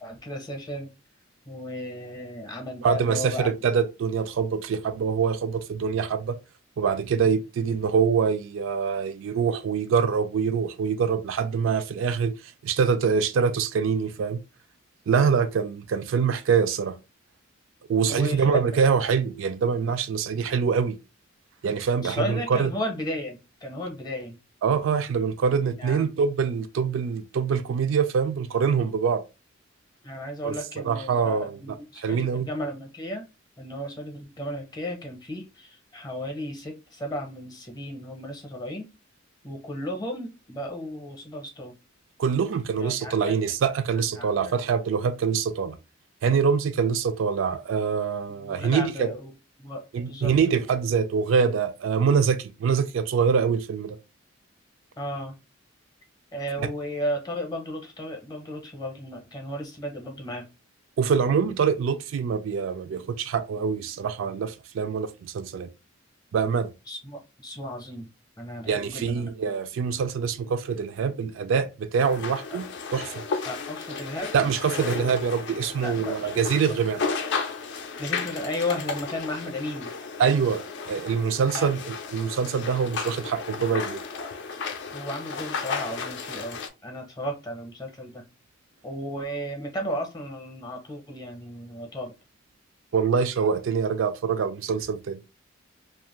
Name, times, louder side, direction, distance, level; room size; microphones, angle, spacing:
voice 1, 0.0-0.9 1.5-3.5 18.1-18.6 22.0-24.4 25.8-26.1 30.0-33.3 33.6-38.9 39.4-41.7 42.8-43.4 43.9-44.5 48.3-50.7 55.0-55.3 56.3-60.5 66.9-68.1 68.4-69.3 72.5-72.6 73.5-74.3 74.7-74.9 75.8-76.8 78.0-79.9 81.6-81.7 84.9-88.2 88.8-92.1, equal, 20° left, 0.7 m, -34 dB
voice 2, 2.8-6.4 6.8-12.3 12.6-14.4 15.1-16.9 17.9-21.0 21.6-22.7 24.6-29.2 30.4-31.6 32.0-32.5 42.2-45.8 46.2-49.1 49.9-54.0 56.6-56.7 61.0-65.7 66.3-66.7 68.7-72.7 72.9-73.1 74.3-77.0 80.2-84.0 92.9-95.2, right 6 dB, 70° right, 0.3 m, -24 dB
UP Library Study Centre Ambience, 72.0-86.7, left 5 dB, 60° left, 0.4 m, -34 dB
2.5 x 2.4 x 2.9 m
head